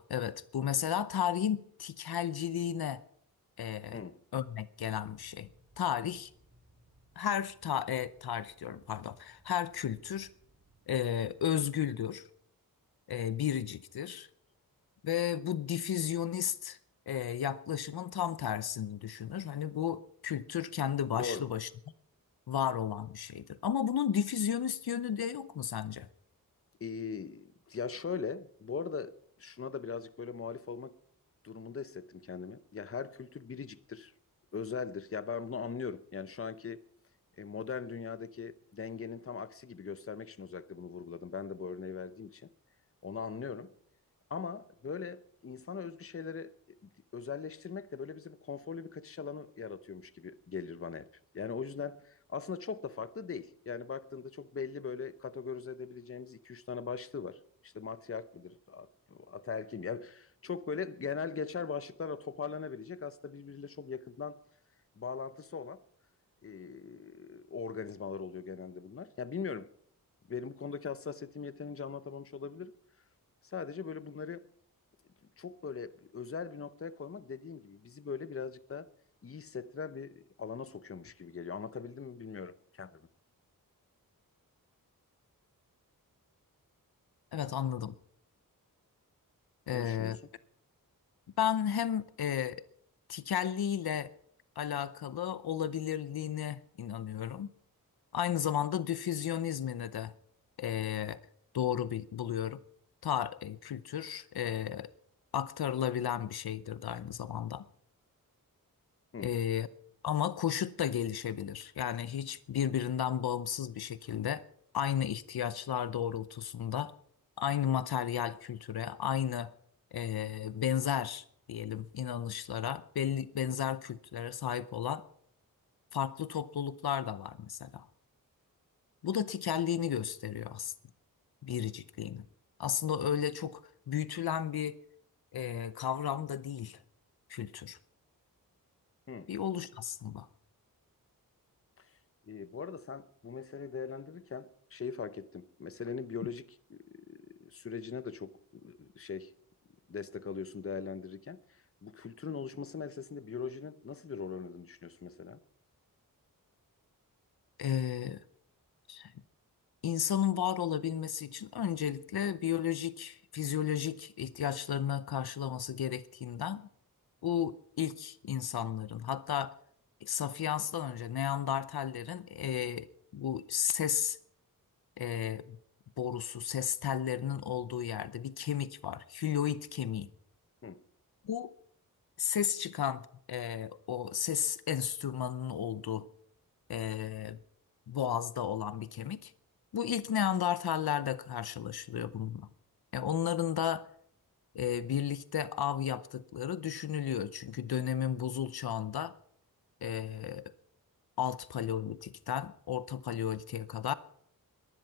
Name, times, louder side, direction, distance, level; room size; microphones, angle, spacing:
voice 1, 0.0-3.0 3.6-4.0 4.3-5.5 5.8-6.3 7.2-10.3 10.9-12.3 13.1-14.3 15.0-16.8 17.1-21.7 22.5-26.1 87.3-88.0 89.7-90.2 91.4-92.6 93.1-94.1 94.6-97.5 98.1-100.1 100.6-101.2 101.5-102.6 103.0-104.9 105.3-107.6 109.2-109.7 110.0-114.4 114.7-116.9 117.4-119.5 119.9-125.0 125.9-127.9 129.0-130.7 131.4-132.2 132.6-133.6 133.9-134.8 135.3-136.8 137.3-137.8 139.3-140.3 157.6-158.2 158.9-159.1 159.8-166.7 167.2-169.5 170.0-172.9 173.1-174.2 175.0-175.6 176.0-180.1 181.2-181.5 182.2-186.1 186.7-187.4 187.9-189.3 189.7-192.5 192.9-193.9 194.5-199.1 199.8-200.4 201.2-203.9, left 9 dB, 80° left, 0.8 m, -33 dB
sound 1, 5.0-11.0, right 1 dB, 40° right, 3.7 m, -66 dB
voice 2, 26.8-31.0 31.4-34.1 34.5-36.8 37.4-42.5 43.0-43.7 44.3-46.8 47.1-51.1 51.3-64.4 65.0-65.8 66.4-69.7 70.3-72.7 73.4-74.4 75.4-78.9 79.2-83.1 89.7-90.2 109.1-109.3 139.1-139.3 141.8-141.9 142.2-146.4 146.7-149.3 149.9-155.4 180.6-180.8, left 6 dB, 35° left, 0.8 m, -40 dB
21.5 x 11.0 x 5.7 m
wide cardioid pair, 90°, 37 cm